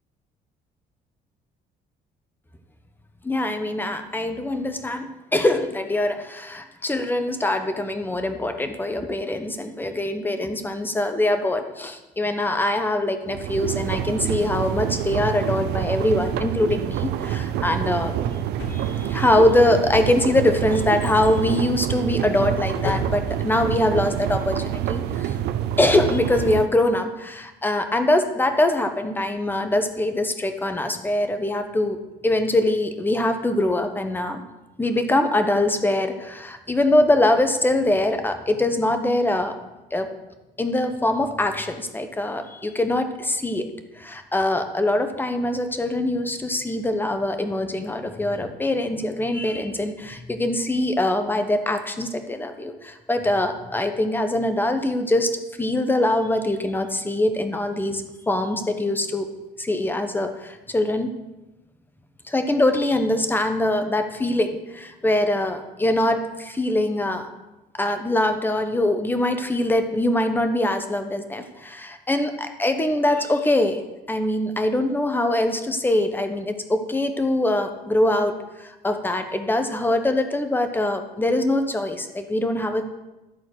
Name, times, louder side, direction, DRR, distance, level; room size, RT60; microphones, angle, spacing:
voice 1, 3.2-18.1 18.7-25.4 25.8-32.0 32.2-34.4 34.8-39.5 39.9-40.1 40.6-43.7 44.0-55.3 55.6-59.3 59.6-61.1 62.3-67.3 67.8-73.8 74.1-82.8, left 1 dB, 10° left, 7 dB, 1.0 m, -23 dB
sound 1, 13.3-26.7, right 11 dB, 75° right, 0.6 m, -27 dB
Drawer open or close, 18.6-19.5 20.1-23.6 23.8-23.9, left 3 dB, 90° left, 1.2 m, -35 dB
12.0 x 4.3 x 6.4 m, 1.0 s
cardioid pair, 110°, 17 cm